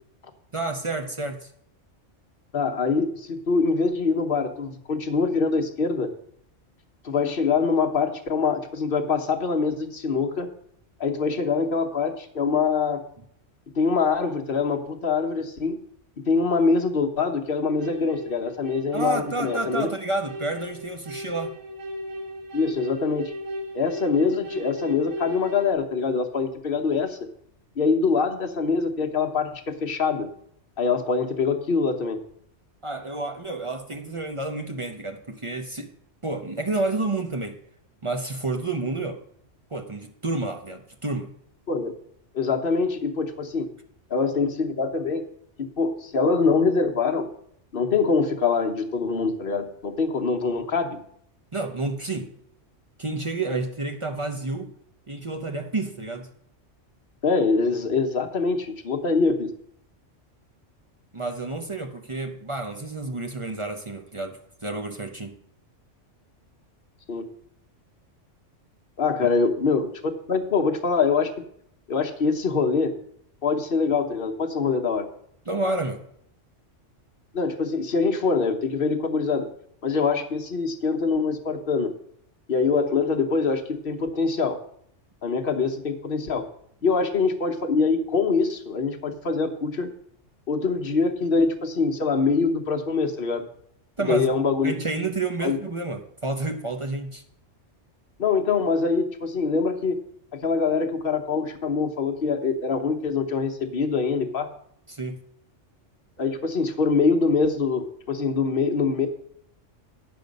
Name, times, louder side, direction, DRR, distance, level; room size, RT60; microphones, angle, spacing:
voice 1, 0.5-1.5 18.9-21.5 32.8-35.9 36.2-37.6 38.0-39.2 39.7-41.3 51.5-52.3 53.0-54.7 55.1-56.3 61.1-65.4 69.2-69.3 75.5-76.0 94.0-94.3 94.6-97.2 104.9-105.2, right 2 dB, 30° right, 5 dB, 0.6 m, -30 dB
voice 2, 2.5-6.1 7.0-10.5 11.0-13.0 13.8-15.8 16.3-19.9 22.5-23.3 23.7-27.2 27.8-30.3 30.8-32.2 41.7-41.9 42.3-43.7 44.1-45.2 45.6-47.3 47.7-51.0 57.2-59.5 67.1-67.3 69.0-69.9 70.3-71.3 71.9-72.9 73.4-75.1 77.3-79.5 79.8-81.9 82.5-84.6 85.2-86.5 86.8-89.9 90.5-93.5 94.1-94.8 95.4-95.6 98.2-100.0 100.3-104.5 106.2-109.1, left 4 dB, 50° left, 3 dB, 1.1 m, -24 dB
sound 1, 17.8-25.7, equal, 75° right, 1.5 m, -36 dB
9.5 x 6.8 x 5.2 m, 0.69 s
omnidirectional pair, 1.3 m